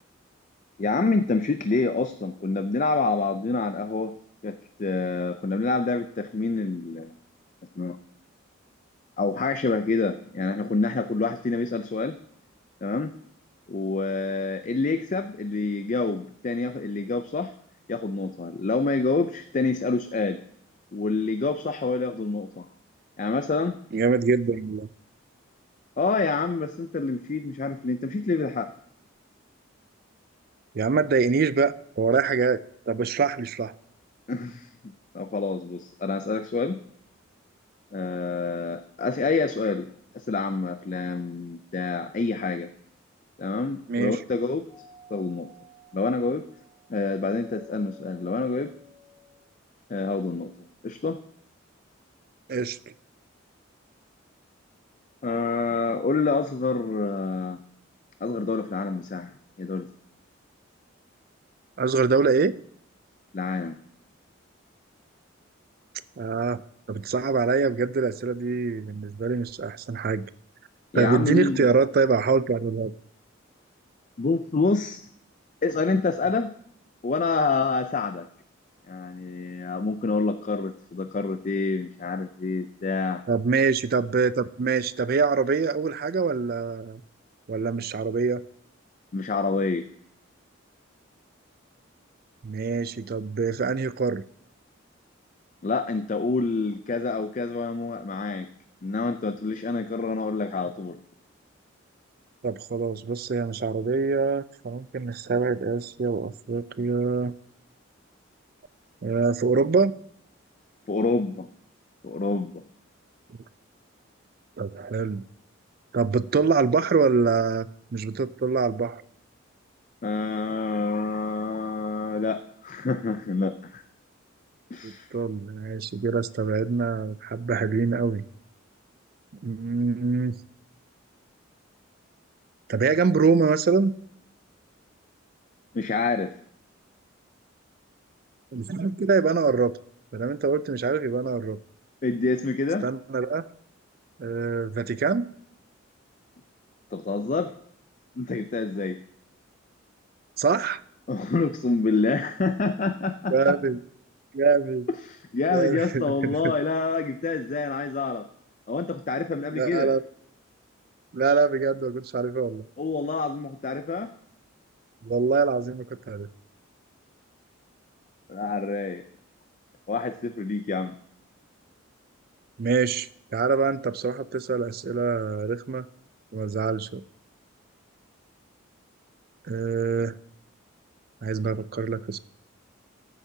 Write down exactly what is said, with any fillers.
يا عم انت مشيت ليه اصلا؟ كنا بنلعب على بعضنا على القهوه، كانت آه، كنا بنلعب لعبه تخمين ال- اسمها او حاجه شبه كده. يعني احنا كنا احنا كل واحد فينا بيسال سؤال، تمام؟ واللي يكسب اللي يجاوب التاني ياخد، اللي يجاوب صح ياخد نقطه، لو ما يجاوبش التاني يساله سؤال واللي يجاوب صح هو اللي ياخد النقطه. يعني مثلا، جامد جدا والله. اه يا عم بس انت اللي مشيت، مش عارف ليه انت مشيت ليه بالحق. يا عم ما تضايقنيش بقى، هو ورايا حاجات. طب اشرح لي اشرح لي. طب خلاص بص، انا هسالك سؤال. آه، أس- اي سؤال، اسئله عامه، افلام، بتاع اي حاجه، تمام؟ ولو ماشي. انت جاوبت تاخد النقطه، لو انا جاوبت آه بعدين انت تسالني سؤال، لو انا جاوبت آه هاخد النقطه. قشطه. قشطة. آه قول لي اصغر آه اصغر دوله في العالم مساحه، هي دوله اصغر دولة ايه؟ العالم. اه طب بتصعب عليا بجد، الاسئلة دي بالنسبة لي مش احسن حاجة. يا طيب عم اديني مين؟ اختيارات، طيب هحاول تعملها لي. بص بص، اسال انت اسئله وانا هساعدك. يعني ممكن اقول لك قاره، ده قاره ايه، مش عارف ايه بتاع. طب ماشي، طب طب ماشي، طب هي عربية اول حاجة ولا ولا مش عربية؟ مش عربيه. ماشي، طب في انهي قارة؟ لا انت قول كذا او كذا وانا موافق معاك، انما انت ما تقوليش انا كرر انا اقول لك على طول. طب خلاص، بص هي مش عربية فممكن نستبعد آسيا وأفريقيا. آه، في أوروبا؟ في اوروبا. في اوروبا. طب حلو. طب بتطل على البحر ولا مش بتطل على البحر؟ آه... لا. لا. بتطل، ماشي كده استبعدنا حبة حلوين قوي. مم. طب هي جنب روما مثلا؟ مش عارف. مش عارف كده، يبقى انا قربت. ما دام انت قلت مش عارف يبقى انا قربت. ادي اسمي كده. استنى بقى. آه، فاتيكان. انت بتهزر؟ انت جبتها ازاي؟ صح. اقسم بالله. جامد جامد جامد يا اسطى والله. جامد. لا لا، جبتها ازاي؟ انا عايز اعرف. هو انت كنت عارفها من قبل لا كده؟ لا لا لا، بجد ما كنتش عارفها والله. اوه والله العظيم ما كنت عارفها. والله العظيم ما كنت عارفها. لا على الرايق. واحد صفر ليك يا عم. ماشي، تعالى بقى، انت بصراحة بتسأل أسئلة رخمة وما تزعلش. أه... عايز بقى افكر لك في سؤال.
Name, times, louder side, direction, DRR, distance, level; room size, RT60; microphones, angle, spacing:
voice 1, 0.8-4.1 4.4-7.1 7.8-8.0 9.2-12.2 12.8-13.1 13.7-17.5 17.9-20.4 20.9-22.7 23.2-23.8 26.0-28.7 34.3-34.7 35.1-36.8 37.9-42.7 43.4-44.7 45.1-45.5 45.9-46.5 46.9-48.7 49.9-50.5 50.8-51.2 55.2-57.6 58.2-59.3 59.6-59.9 63.3-63.8 70.9-71.7 74.2-75.0 75.6-76.5 77.0-78.3 78.9-83.2 89.1-89.9 95.6-98.5 98.8-101.0 110.9-111.5 112.0-112.6 120.0-123.8 124.7-125.1 135.7-136.3 142.0-142.9 146.9-147.5 148.2-149.0 151.1-153.6 155.1-158.3 158.7-159.9 162.8-164.1 168.3-169.0 169.9-170.9, left 3 dB, 40° left, 9 dB, 0.4 m, -27 dB
voice 2, 23.9-24.9 30.7-32.6 32.9-33.7 43.9-44.2 52.5-52.8 61.8-62.5 66.2-66.6 66.9-70.2 70.9-72.9 83.3-87.0 87.5-88.4 92.4-94.2 102.4-107.3 109.0-109.9 113.3-113.4 114.6-115.2 115.9-119.0 124.8-128.2 129.3-130.3 132.7-133.9 138.5-139.7 140.1-141.6 142.8-143.4 144.2-145.3 150.4-150.8 153.3-153.8 154.3-154.9 155.5-156.5 159.5-160.0 161.1-162.6 165.0-166.3 172.6-175.9 176.3-177.0 179.5-180.2 181.2-182.2, right 4 dB, 45° right, 16 dB, 0.4 m, -24 dB
Doorbell, 44.7-49.5, left 3 dB, 15° left, 2.2 m, -51 dB
14.0 x 8.1 x 2.8 m, 0.66 s
head